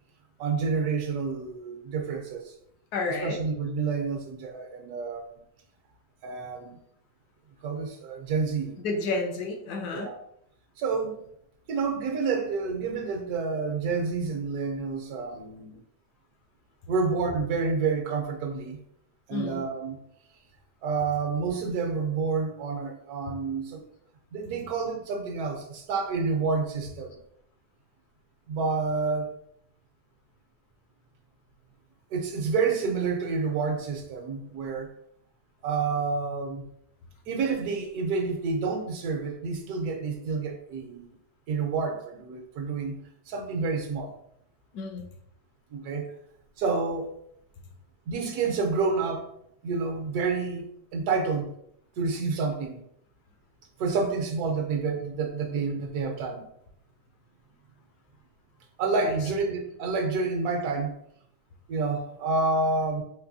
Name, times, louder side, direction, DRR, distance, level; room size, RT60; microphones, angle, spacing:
voice 1, 0.4-2.5 3.1-5.3 6.2-6.8 7.6-8.7 9.9-10.2 10.8-11.2 11.7-15.8 16.9-18.8 19.3-20.0 20.8-23.8 24.3-27.2 28.5-29.3 32.1-34.9 35.6-36.6 37.3-41.1 41.5-43.0 43.3-44.1 45.7-46.1 46.6-47.1 48.1-49.3 49.6-50.6 50.9-51.5 52.0-52.8 53.8-56.5 58.8-60.9 61.7-63.0, right 4 dB, 70° right, 3 dB, 1.2 m, -29 dB
voice 2, 2.9-3.4 8.8-10.1 19.3-19.6 44.7-45.0 59.0-59.2, left 3 dB, 75° left, 3 dB, 1.2 m, -31 dB
4.3 x 2.6 x 2.6 m, 0.72 s
omnidirectional pair, 1.8 m